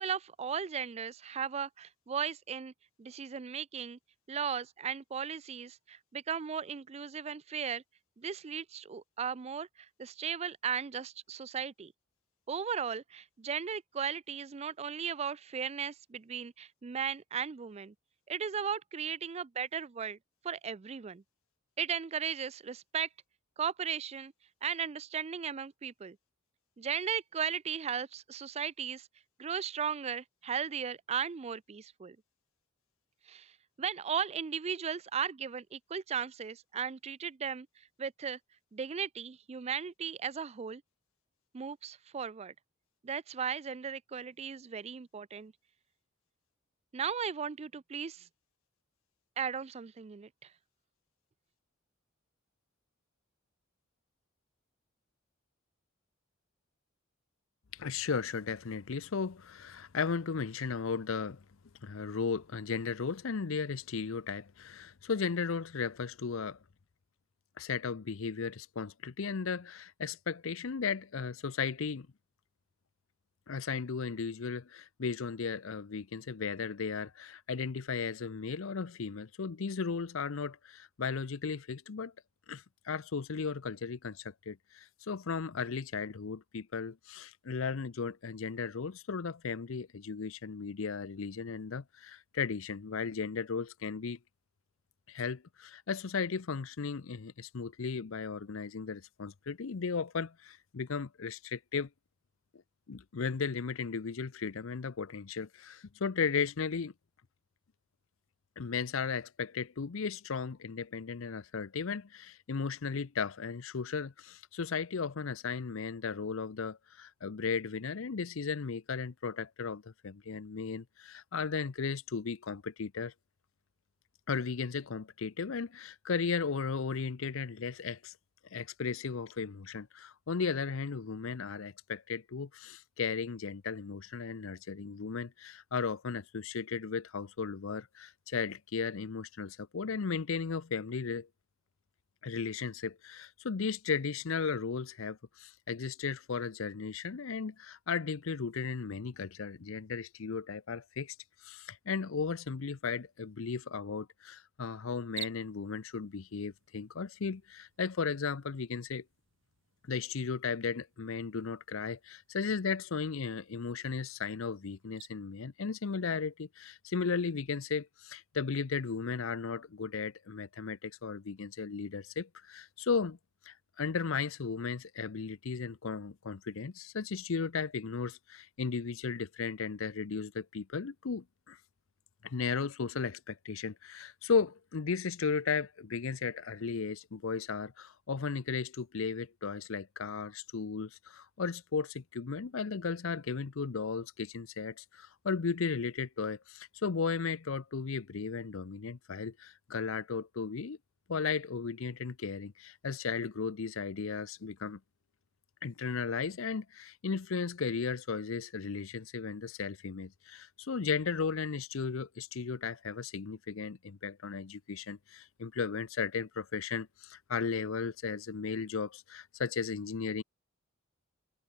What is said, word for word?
People of all genders have a voice in decision making, laws, and policies become more inclusive and fair. This leads to a more stable and just society. Overall, gender equality is not only about fairness between men and women, it is about creating a better world for everyone. It encourages respect, cooperation, and understanding among people. Gender equality helps societies grow stronger, healthier, and more peaceful. When all individuals are given equal chances and treated them with uh, dignity, humanity as a whole moves forward. That's why gender equality is very important. Now, I want you to please add on something in it. Sure, sure, definitely. So, I want to mention about the uh, role, uh, gender roles and their stereotypes. So, gender roles refers to a set of behavior, responsibility, and the expectation that uh, society assigned to an individual based on their uh, we can say whether they are identify as a male or a female. So these roles are not biologically fixed but are socially or culturally constructed. So from early childhood people learn jo- uh, gender roles through the family, education, media, religion, and the tradition. While gender roles can be help a society functioning uh, smoothly by organizing the responsibility, they often become restrictive when they limit individual freedom and the potential. So traditionally, men are expected to be strong, independent, and assertive, and emotionally tough. And social society often assign men the role of the uh, breadwinner and decision maker and protector of the family. And men are the encouraged to be competitor, or we can say competitive and career or oriented and less ex- expressive of emotion. On the other hand, women are expected to caring, gentle, emotional, and nurturing. Women are often associated with household work, child care, emotional support, and maintaining a family re- relationship. So these traditional roles have existed for a generation and are deeply rooted in many cultures. Gender stereotype are fixed and oversimplified uh, belief about uh, how men and women should behave, think, or feel. Like for example, we can say the stereotype that men do not cry suggests that showing uh, emotion is sign of weakness in men. And similarity similarly we can say the belief that women are not good at mathematics or we can say leadership, so undermines women's abilities and con- confidence. Such stereotype ignores individual different and they reduce the people to narrow social expectation. So this stereotype begins at early age. Boys are often encouraged to play with toys like cars, tools, or sports equipment, while the girls are given to dolls, kitchen sets, or beauty related toy. So boy may taught to be brave and dominant, while girl are taught to be polite, obedient, and caring. As child grow, these ideas become internalize and influence career choices, relationship, and the self-image. So gender role and stereo- stereotype have a significant impact on education, employment. Certain profession are labels as male jobs such as engineering,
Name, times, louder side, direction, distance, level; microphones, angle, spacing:
voice 1, 0.0-2.7 3.0-4.0 4.3-7.8 8.2-11.9 12.5-17.9 18.3-20.2 20.4-21.2 21.8-23.1 23.6-24.3 24.6-26.2 26.8-29.1 29.4-32.2 33.3-33.5 33.8-38.4 38.7-40.8 41.5-42.5 43.0-45.5 46.9-48.3 49.4-50.5, right 7 dB, 30° right, 0.4 m, -36 dB
voice 2, 57.7-61.4 61.8-66.6 67.6-72.1 73.5-82.1 82.5-94.2 95.1-101.9 102.9-106.9 108.6-123.1 124.3-128.1 128.5-141.3 142.2-151.1 151.4-159.0 159.9-173.2 173.5-181.6 182.2-200.8 201.1-204.8 205.6-220.2, left 5 dB, 70° left, 0.6 m, -35 dB
sound 1, 155.1-165.1, right 13 dB, 60° right, 7.5 m, -53 dB
head